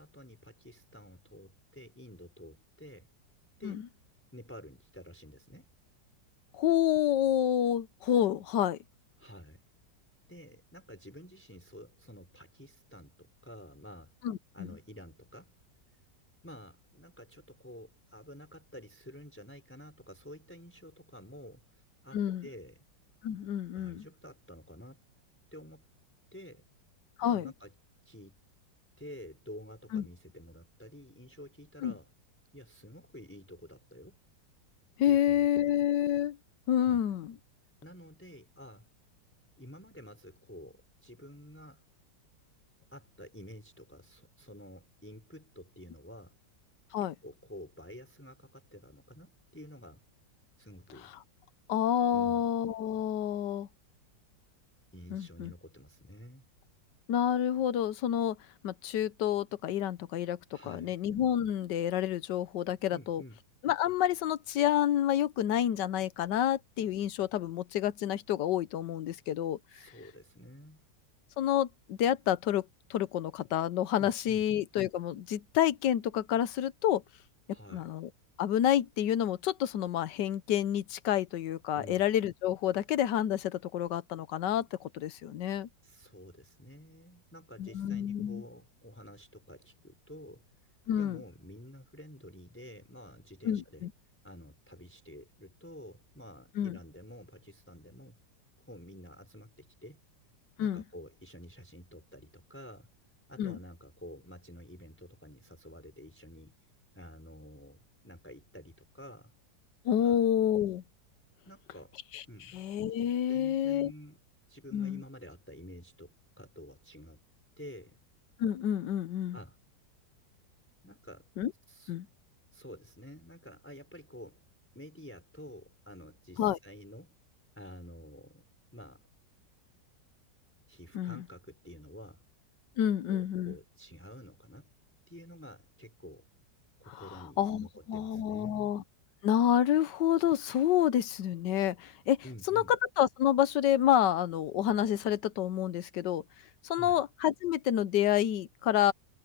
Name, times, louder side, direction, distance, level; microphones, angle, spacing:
voice 1, 0.0-3.1 3.6-3.8 4.3-5.7 9.2-9.6 10.3-14.1 14.5-15.5 16.4-22.8 23.7-25.0 25.5-25.8 26.3-26.6 27.2-27.7 28.0-28.4 29.0-32.1 32.5-34.2 35.0-35.8 36.8-37.1 37.8-38.9 39.6-41.8 42.9-46.4 46.9-50.0 50.6-51.1 52.1-52.5 54.9-56.4 60.5-60.9 62.9-63.4 69.7-70.8 74.0-74.4 77.5-77.9 81.7-82.1 85.8-90.4 91.0-93.9 94.2-98.2 98.6-100.0 100.6-102.9 103.3-106.5 106.9-109.3 110.0-110.3 111.5-112.0 112.3-112.6 113.3-114.2 114.5-117.2 117.6-118.0 119.3-119.6 120.8-121.3 121.7-122.0 122.5-124.4 124.7-127.1 127.5-128.4 128.7-129.0 130.7-132.2 132.8-134.7 135.1-136.3 136.8-138.7 142.2-142.7 146.7-147.0, equal, 5° left, 4.5 m, -50 dB
voice 2, 6.5-8.8 14.2-14.7 22.1-22.5 23.2-24.0 27.2-27.5 29.9-30.0 31.8-31.9 35.0-36.4 36.7-37.3 46.9-47.1 51.7-53.7 55.1-55.5 57.1-58.4 58.6-60.4 60.7-63.2 63.6-69.6 71.4-77.0 77.7-78.1 78.4-85.7 87.6-88.4 90.9-91.2 93.4-93.9 96.6-96.8 100.6-100.8 103.4-103.6 109.8-110.8 112.1-112.2 112.5-113.9 114.7-115.0 118.4-119.4 121.4-121.5 121.9-122.1 126.4-126.6 130.9-131.2 132.8-133.5 136.9-137.0 137.4-138.8 139.2-142.2 142.5-146.2 146.7-148.9, left 11 dB, 80° left, 1.4 m, -29 dB
omnidirectional pair, 1.9 m